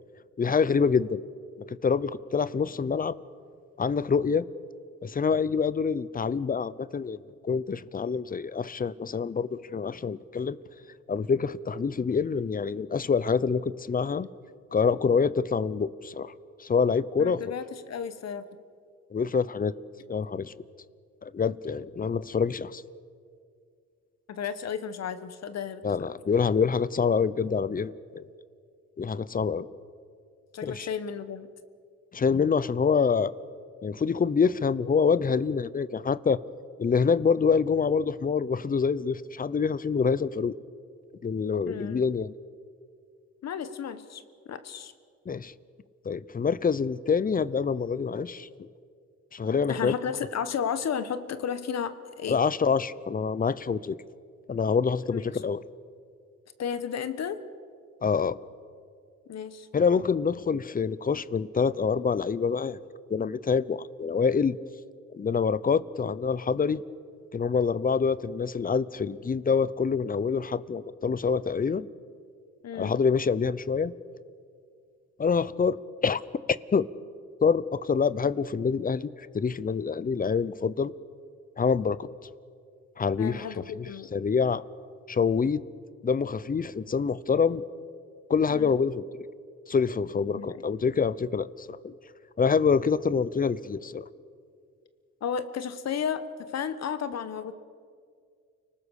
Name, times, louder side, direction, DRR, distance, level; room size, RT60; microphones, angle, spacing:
voice 1, 0.4-1.2 1.6-3.2 3.8-4.5 5.0-7.2 7.4-10.6 11.1-14.3 14.7-16.3 16.6-17.4 19.1-19.7 20.1-20.5 21.2-22.8 25.8-28.2 29.0-29.7 30.6-30.9 32.1-33.3 33.8-36.4 36.8-40.5 41.2-42.3 45.3-45.5 46.0-48.7 49.3-49.9 52.3-54.0 54.5-55.6 58.0-58.4 59.7-62.8 63.1-64.6 65.1-66.8 67.3-71.9 72.8-73.9 75.2-75.8 76.0-76.2 76.7-76.9 77.4-80.9 81.6-82.1 83.0-83.5 83.8-84.6 85.1-85.6 86.0-87.6 88.3-89.0 89.7-91.9 92.4-94.0, left 5 dB, 30° left, 17 dB, 0.8 m, -26 dB
voice 2, 17.2-18.4 24.3-25.9 30.5-31.5 41.7-42.1 43.4-44.9 49.7-52.4 55.1-55.3 56.6-57.4 59.3-59.7 72.6-73.0 83.2-84.1 88.5-88.7 90.3-90.6 95.2-97.5, left 7 dB, 60° left, 12 dB, 1.4 m, -33 dB
29.5 x 19.5 x 6.5 m, 2.2 s
cardioid pair, 90°, 30 cm